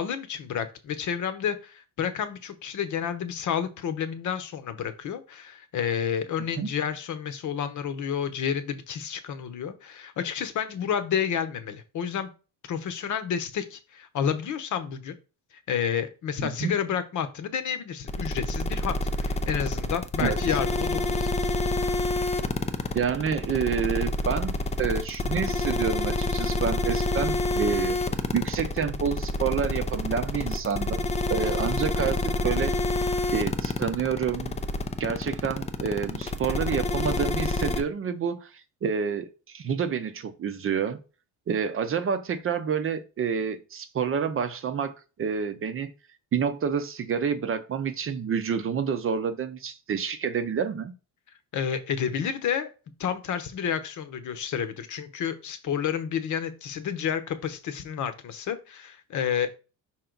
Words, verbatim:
sağlığım için bıraktım ve çevremde bırakan birçok kişi de genelde bir sağlık probleminden sonra bırakıyor. Eee, Hı örneğin hı. ciğer sönmesi olanlar oluyor, ciğerinde bir kis çıkan oluyor. Açıkçası bence bu raddeye gelmemeli. O yüzden profesyonel destek alabiliyorsan bugün, eee, Hı mesela hı. sigara bırakma hattını deneyebilirsin. Ücretsiz bir hat. En azından belki Evet. yardımı dokunur. Yani eee, ben eee, şunu hissediyorum açıkçası. Ben eskiden eee, yüksek tempolu sporlar yapabilen bir insandım. Eee, ancak artık böyle eee, tıkanıyorum. Gerçekten eee, bu sporları yapamadığımı hissediyorum ve bu eee, bu da beni çok üzüyor. Eee, acaba tekrar böyle eee, sporlara başlamak eee, beni bir noktada sigarayı bırakmam için, vücudumu da zorladığım için teşvik edebilir mi? Eee, edebilir de tam tersi bir reaksiyon da gösterebilir. Çünkü sporların bir yan etkisi de ciğer kapasitesinin artması. Eee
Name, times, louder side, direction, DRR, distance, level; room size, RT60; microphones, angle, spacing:
voice 1, 0.0-12.3 12.6-15.2 15.7-21.3 51.5-52.7 53.0-59.6, left 8 dB, 55° left, 11 dB, 0.9 m, -30 dB
voice 2, 16.4-16.7 20.2-20.4 22.9-28.0 28.3-32.8 33.3-34.6 35.0-38.5 38.8-41.0 41.5-45.9 46.3-50.9, right 7 dB, 35° right, 10 dB, 0.6 m, -28 dB
sound 1, 18.1-37.8, left 2 dB, 20° left, 0.4 m, -27 dB
5.7 x 4.5 x 3.9 m, 0.32 s
cardioid pair, 170°, 37 cm